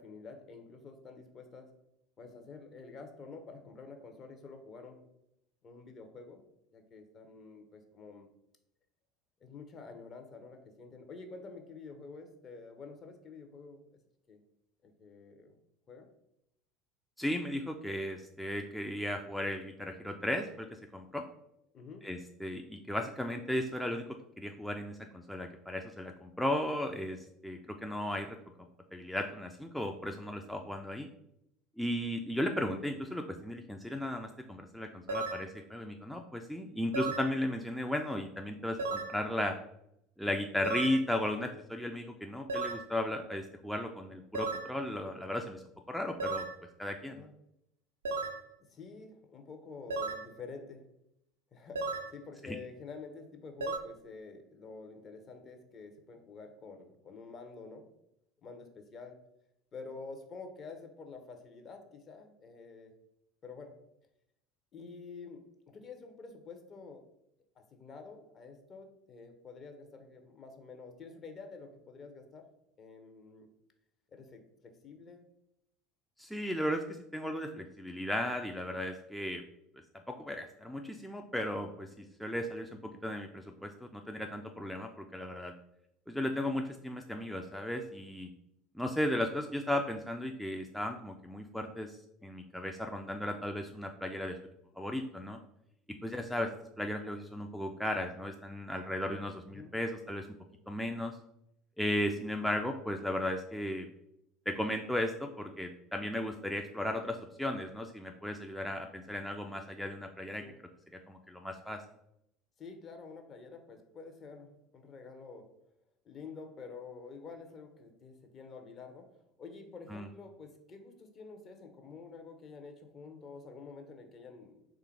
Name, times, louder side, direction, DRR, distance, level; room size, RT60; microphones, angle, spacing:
voice 1, 0.0-1.8 2.2-5.0 5.6-6.4 6.7-8.3 9.4-13.8 14.3-14.4 14.8-15.6 15.9-16.1 21.7-22.1 47.0-47.3 48.7-50.9 51.5-57.9 58.4-59.2 59.7-62.9 63.4-63.8 64.7-67.1 67.7-72.4 72.8-73.5 74.1-75.2 99.5-99.8 110.4-110.6 112.6-115.5 116.0-124.7, left 4 dB, 35° left, 5 dB, 0.6 m, -49 dB
voice 2, 17.2-20.7 20.9-21.2 22.0-24.0 24.4-28.4 28.9-31.1 31.8-39.6 40.2-45.6 45.9-46.5 46.8-47.2 52.4-52.6 76.2-79.4 80.1-85.5 86.1-88.3 88.8-92.0 92.2-94.4 94.8-95.4 96.0-100.3 100.7-101.2 101.8-103.9 104.5-110.4 111.1-111.8 119.9-120.1, left 1 dB, ahead, 3 dB, 0.3 m, -35 dB
sound 1, 35.1-35.5 36.9-37.3 38.8-39.2 40.6-41.0 42.5-42.9 44.3-44.7 46.2-46.6 48.0-48.4 49.9-50.3 51.7-52.1 53.6-53.8, right 3 dB, 75° right, 0.3 m, -35 dB
3.3 x 2.4 x 4.4 m, 0.80 s
figure-of-eight pair, 65°, 0 cm